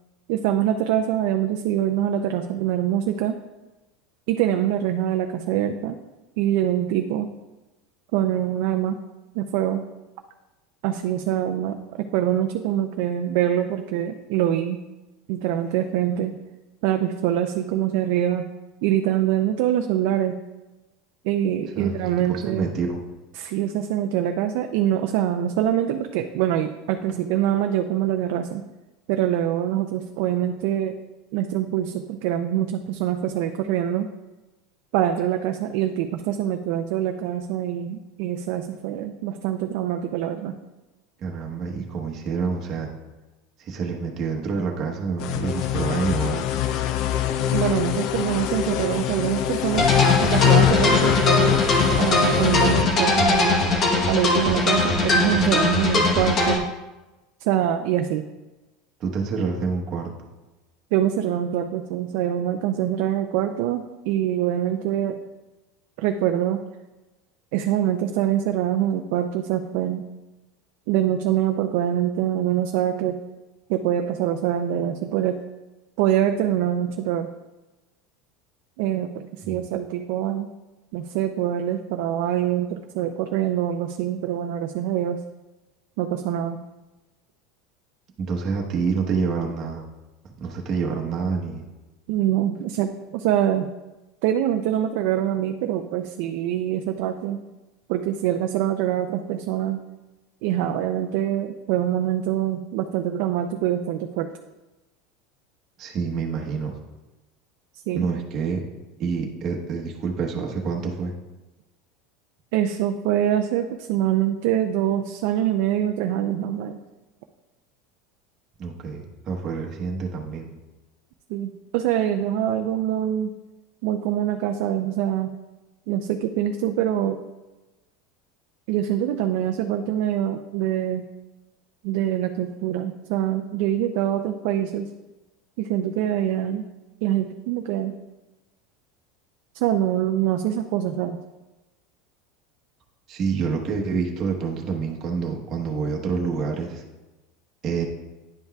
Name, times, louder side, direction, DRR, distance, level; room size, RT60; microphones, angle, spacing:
voice 1, 0.3-3.4 4.3-6.0 6.4-7.3 8.1-9.0 9.3-9.8 10.8-14.8 15.3-16.4 16.8-18.4 18.8-20.4 21.2-22.7 23.3-28.6 29.1-30.9 31.3-34.1 34.9-40.6 47.5-49.9 50.2-51.6 52.0-53.7 54.1-56.7 57.4-58.2 60.9-65.2 66.0-66.6 67.5-70.1 70.9-73.2 73.7-75.4 76.0-77.3 78.8-80.5 80.9-85.2 86.0-86.6 92.1-93.7 94.2-97.4 97.9-99.8 100.4-104.3 107.9-108.1 112.5-116.8 121.3-123.3 123.8-125.3 125.9-127.2 128.7-131.1 131.8-134.9 135.6-136.6 137.0-137.9 139.5-141.2, right 11 dB, 65° right, 6 dB, 0.4 m, -24 dB
voice 2, 21.8-23.0 41.2-42.9 43.6-46.5 59.0-60.1 79.4-79.6 88.2-89.9 90.4-91.7 105.8-106.7 107.9-108.6 109.0-111.1 118.6-120.5 143.1-146.8 147.6-147.8, right 5 dB, 35° right, -1 dB, 1.0 m, -27 dB
sound 1, 45.2-52.8, left 11 dB, 55° left, 0.4 m, -23 dB
sound 2, 49.8-56.6, left 2 dB, 30° left, 1.0 m, -21 dB
10.0 x 5.5 x 2.3 m, 1.1 s
supercardioid pair, 135°, 0 cm